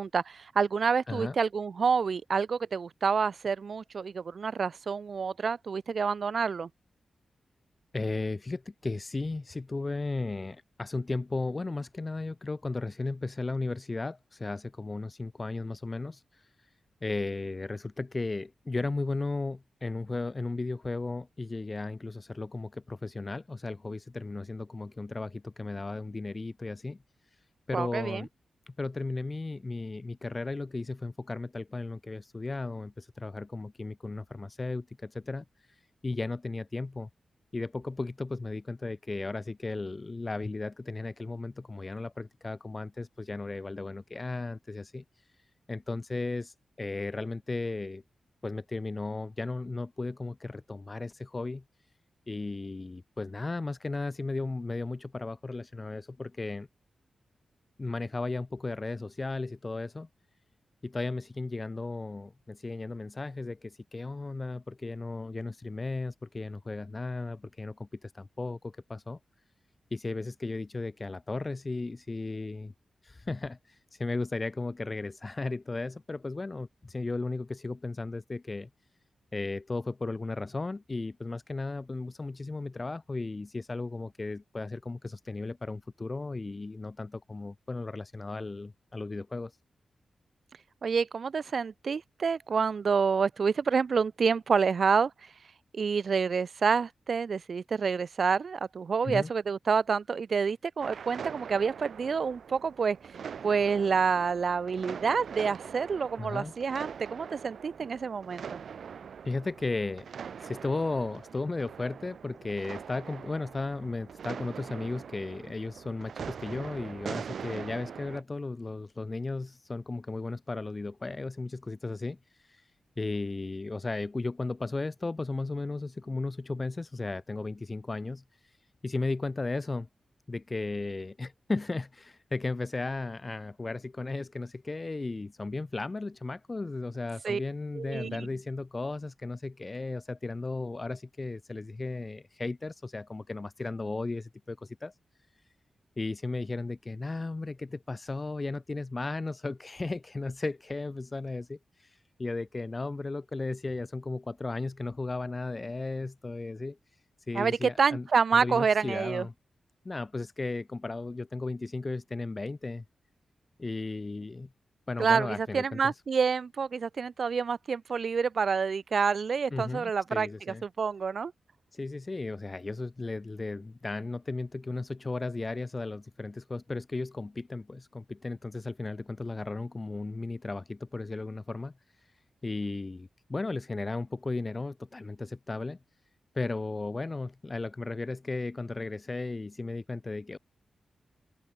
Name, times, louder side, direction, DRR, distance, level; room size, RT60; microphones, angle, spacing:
voice 1, 0.0-6.7 27.7-28.3 90.8-95.1 95.7-103.0 103.4-108.6 137.2-137.4 137.8-138.3 157.3-159.3 165.0-170.3 170.6-171.3, right 5 dB, 65° right, 0.8 m, -28 dB
voice 2, 7.9-16.7 17.0-27.0 27.7-28.3 28.7-37.1 37.5-45.0 45.7-48.0 48.4-51.6 52.3-56.7 57.8-60.1 60.8-69.2 69.9-72.7 73.0-78.7 79.3-89.6 99.0-99.3 106.2-106.5 109.2-110.1 110.4-122.7 123.0-128.6 128.8-129.9 130.3-144.9 146.0-156.8 157.3-158.1 158.3-159.3 159.8-162.8 163.6-164.5 164.9-165.9 169.5-170.6 171.7-182.1 182.4-185.8 186.3-190.4, left 3 dB, 35° left, 6.1 m, -35 dB
sound 1, 100.8-118.2, right 7 dB, 80° right, 4.9 m, -43 dB
open air
cardioid pair, 70°, 0 cm